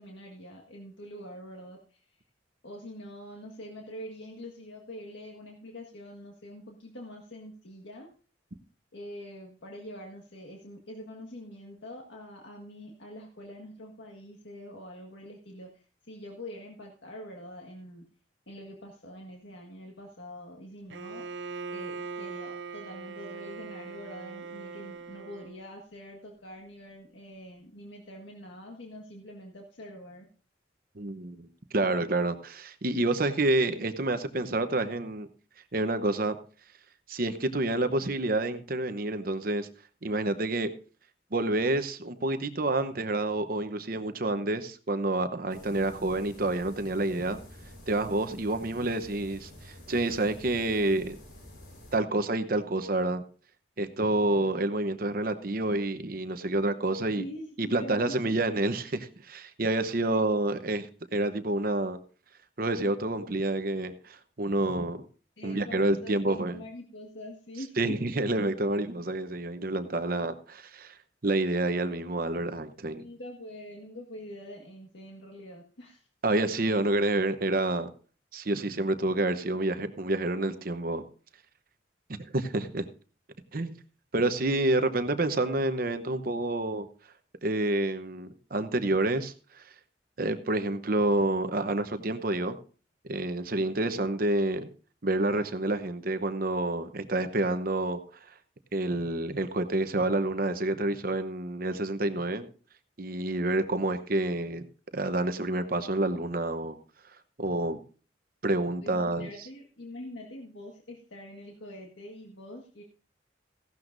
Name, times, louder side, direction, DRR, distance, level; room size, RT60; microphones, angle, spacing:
voice 1, 0.0-2.2 2.6-8.1 8.9-18.1 18.5-21.3 21.7-30.3 57.2-58.6 60.0-60.2 65.4-68.1 73.0-76.1 108.8-112.8, equal, 85° left, 0 dB, 1.7 m, -45 dB
Bowed string instrument, 20.9-25.6, right 4 dB, 80° right, 0.7 m, -40 dB
voice 2, 31.0-31.5 31.7-35.3 35.7-36.4 37.1-39.7 40.0-40.7 41.3-47.4 47.9-51.2 51.9-53.2 53.8-57.3 57.6-62.0 62.6-65.0 65.4-66.6 67.8-70.9 71.2-73.0 76.2-77.9 78.3-81.0 82.1-82.8 83.5-83.8 84.1-86.9 87.4-89.6 90.2-92.6 93.1-94.7 95.0-98.0 98.7-102.5 103.0-104.6 104.9-106.8 107.4-107.8 108.4-109.3, right 2 dB, 55° right, 10 dB, 0.9 m, -28 dB
sound 1, 45.5-52.0, left 1 dB, 60° left, 4.5 m, -49 dB
16.0 x 12.0 x 2.6 m, 0.39 s
head